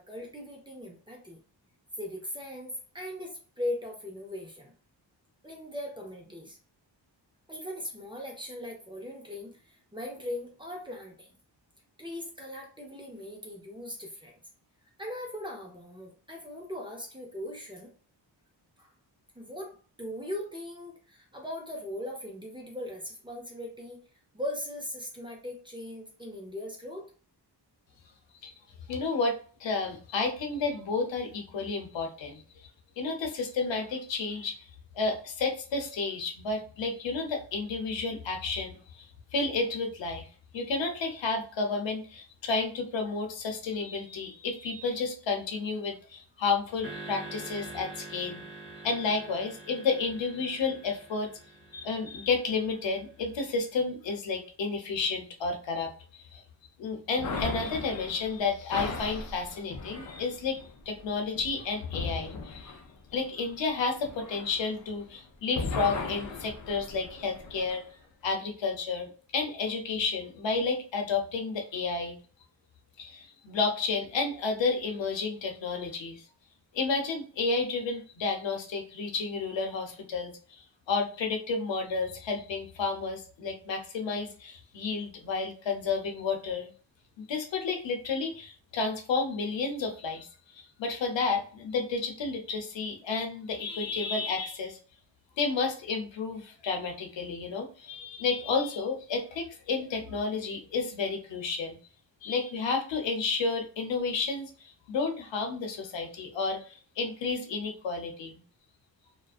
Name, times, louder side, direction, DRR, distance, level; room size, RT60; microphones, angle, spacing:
voice 1, 0.0-1.4 2.0-4.7 5.4-6.6 7.5-11.4 12.0-14.4 15.0-17.9 18.8-18.9 19.4-24.0 24.3-27.1, left 1 dB, 10° right, 0 dB, 0.5 m, -39 dB
voice 2, 28.9-32.4 33.0-34.6 34.9-39.0 39.3-40.3 40.5-48.4 48.8-51.3 51.7-56.4 56.8-62.7 63.1-67.8 68.2-72.2 73.0-76.2 76.7-86.7 87.2-90.3 90.5-94.8 95.4-101.8 102.2-108.4, left 4 dB, 90° left, 4 dB, 0.7 m, -31 dB
sound 1, 46.8-53.2, right 2 dB, 50° right, 1.0 m, -46 dB
sound 2, 57.2-65.2 65.5-67.8, left 4 dB, 45° left, 0.4 m, -38 dB
2.5 x 2.1 x 2.3 m, 0.39 s
wide cardioid pair, 165°, 43 cm